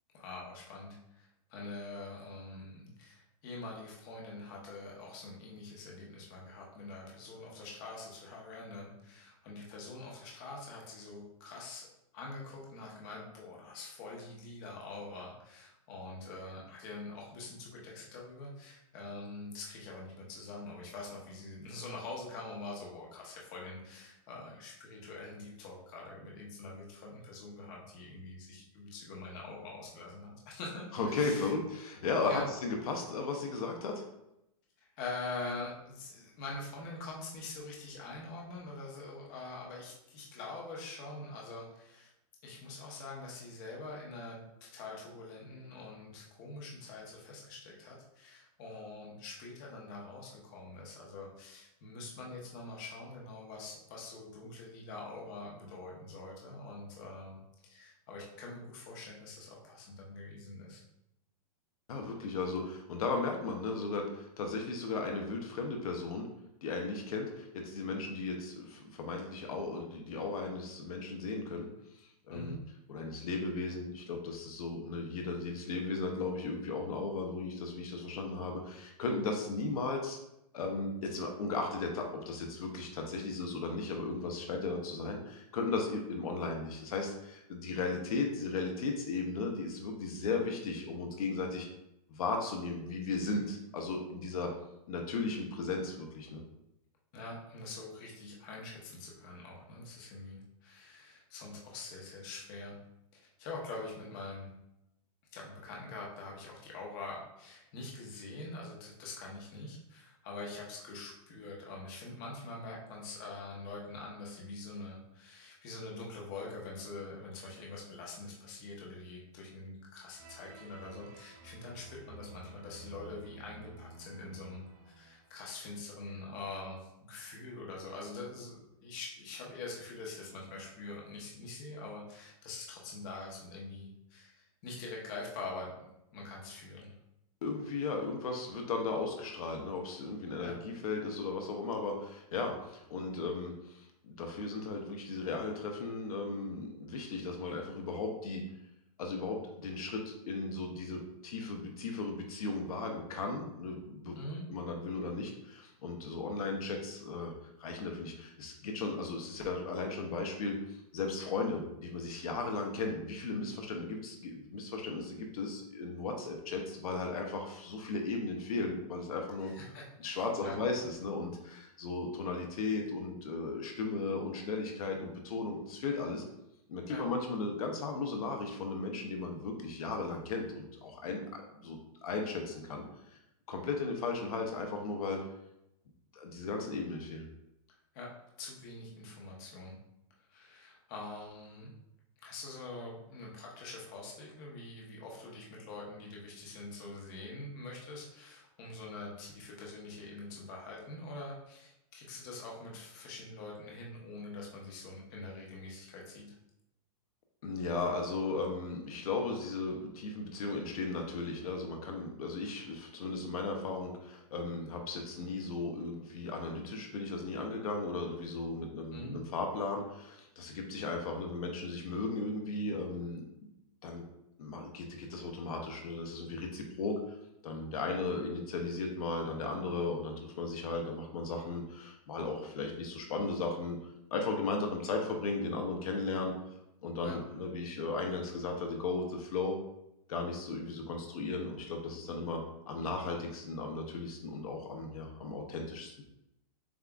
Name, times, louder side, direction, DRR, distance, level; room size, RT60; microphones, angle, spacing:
voice 1, 0.1-11.9 12.1-31.5 32.3-32.4 35.0-42.1 42.4-57.4 57.6-60.8 72.3-72.6 97.1-102.8 103.1-104.5 105.3-136.9 140.4-140.6 154.2-154.5 169.4-169.8 170.1-170.5 176.9-177.0 187.9-188.1 188.4-189.8 190.3-191.7 192.2-206.4 218.9-219.2 237.0-237.2, left 3 dB, 35° left, -2 dB, 0.9 m, -45 dB
voice 2, 30.9-34.0 61.9-66.3 66.6-72.6 72.9-80.2 80.5-91.7 92.1-94.5 94.9-96.4 137.4-148.4 149.0-154.2 154.5-157.3 157.6-169.5 170.0-176.2 176.7-183.2 183.5-185.2 186.1-187.3 207.4-223.5 223.8-224.0 224.4-227.2 227.4-236.5 236.8-239.6 240.1-245.9, left 3 dB, 70° left, 2 dB, 0.7 m, -36 dB
Kojiro's Trips (slow), 120.2-125.9, right 2 dB, 80° right, 1.6 m, -53 dB
7.1 x 2.4 x 2.3 m, 0.84 s
supercardioid pair, 165°, 19 cm